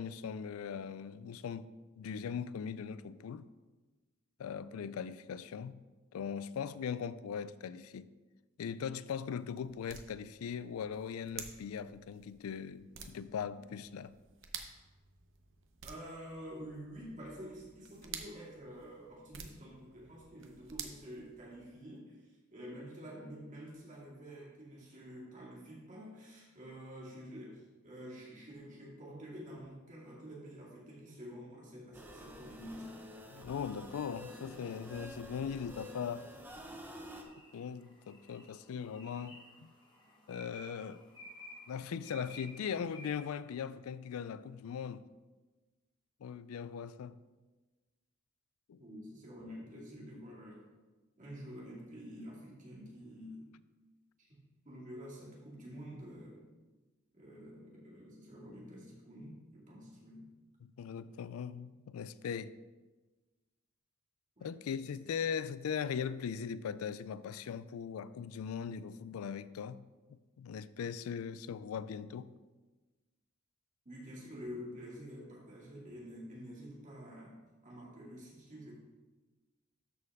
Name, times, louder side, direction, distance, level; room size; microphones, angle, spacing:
voice 1, 0.0-3.5 4.4-5.8 6.1-8.1 8.6-14.1 33.3-36.3 37.5-39.7 40.3-41.0 41.7-45.0 46.2-47.2 48.7-48.8 60.6-62.5 64.4-69.8 70.1-72.3, left 7 dB, 90° left, 0.4 m, -40 dB
sound 1, 8.7-21.9, right 7 dB, 65° right, 0.8 m, -52 dB
voice 2, 15.8-32.9 48.8-50.6 51.2-53.5 54.2-54.3 54.6-56.4 57.1-60.3 64.4-64.5 73.9-77.4 77.6-78.7, equal, 40° right, 2.3 m, -48 dB
sound 2, 31.9-37.2, equal, 10° right, 0.8 m, -49 dB
sound 3, 36.5-43.1, left 1 dB, 25° left, 1.3 m, -54 dB
12.5 x 4.5 x 3.6 m
head